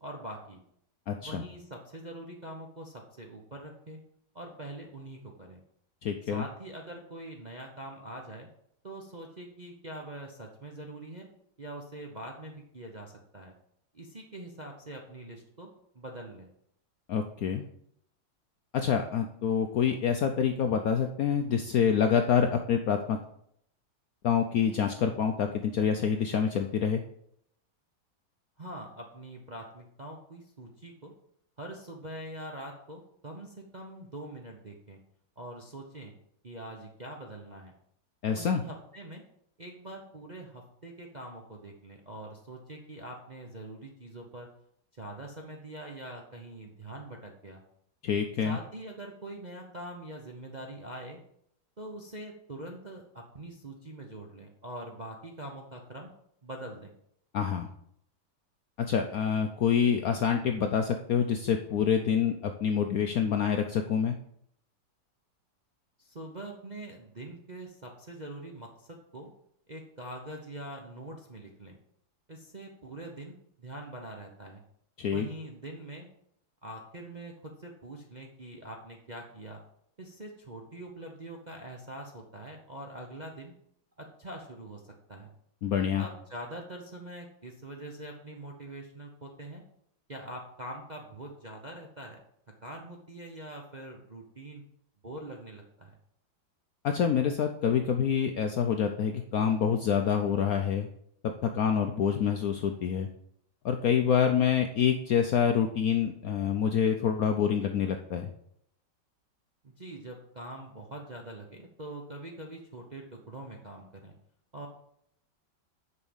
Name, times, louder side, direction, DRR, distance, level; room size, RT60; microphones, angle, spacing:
voice 1, 0.0-0.6 1.2-4.0 4.3-5.6 6.3-8.5 8.8-11.3 11.6-13.5 13.9-15.7 15.9-16.5 28.6-31.1 31.6-35.0 35.4-36.1 36.4-37.7 38.3-39.2 39.6-44.5 44.9-47.6 48.4-51.2 51.8-56.1 56.4-56.9 66.0-69.3 69.7-71.8 72.3-74.6 75.0-76.1 76.6-79.6 80.0-83.5 84.0-85.3 85.9-89.6 90.1-92.2 92.6-94.6 95.0-96.0 109.6-114.1 114.5-114.7, right 1 dB, 35° right, 0 dB, 0.7 m, -44 dB
voice 2, 1.1-1.4 6.0-6.4 17.1-17.6 18.7-23.2 24.2-27.0 38.2-38.6 48.0-48.6 57.3-57.7 58.8-64.1 75.0-75.3 85.6-86.0 96.8-100.9 101.2-103.1 103.6-108.3, left 7 dB, 70° left, 6 dB, 0.9 m, -27 dB
6.7 x 5.7 x 7.1 m, 0.71 s
omnidirectional pair, 2.1 m